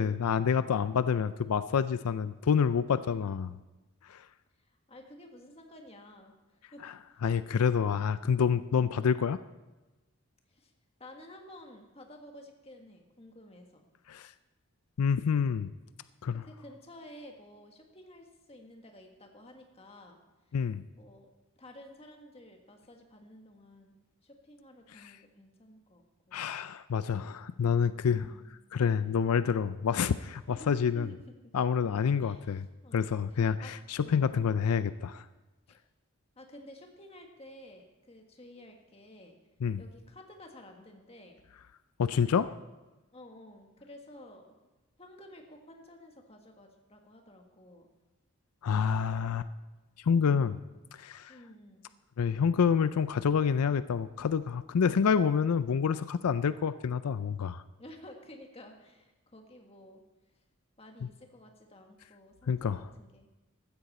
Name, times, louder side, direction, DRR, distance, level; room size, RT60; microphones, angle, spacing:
voice 1, 0.0-3.5 4.1-4.2 6.8-6.9 7.2-9.4 14.1-14.3 15.0-15.7 16.2-16.4 20.5-20.8 26.3-28.3 28.7-31.1 31.5-32.7 32.9-35.2 39.6-39.8 42.0-42.5 48.6-49.5 50.0-50.6 51.0-51.3 52.2-57.6 62.5-62.9, left 6 dB, 90° left, 14 dB, 0.4 m, -28 dB
voice 2, 3.1-3.4 4.7-6.8 10.5-10.7 11.0-13.8 16.0-16.1 16.4-20.2 20.5-20.6 21.0-21.3 21.6-26.4 28.1-28.5 30.5-31.5 32.2-32.5 32.8-34.4 35.7-35.8 36.3-39.4 39.8-41.4 43.1-44.5 45.0-47.9 50.2-50.7 51.3-51.9 57.8-60.0 60.8-63.3, left 1 dB, 25° left, 3 dB, 1.6 m, -52 dB
16.0 x 13.0 x 4.2 m, 1.1 s
head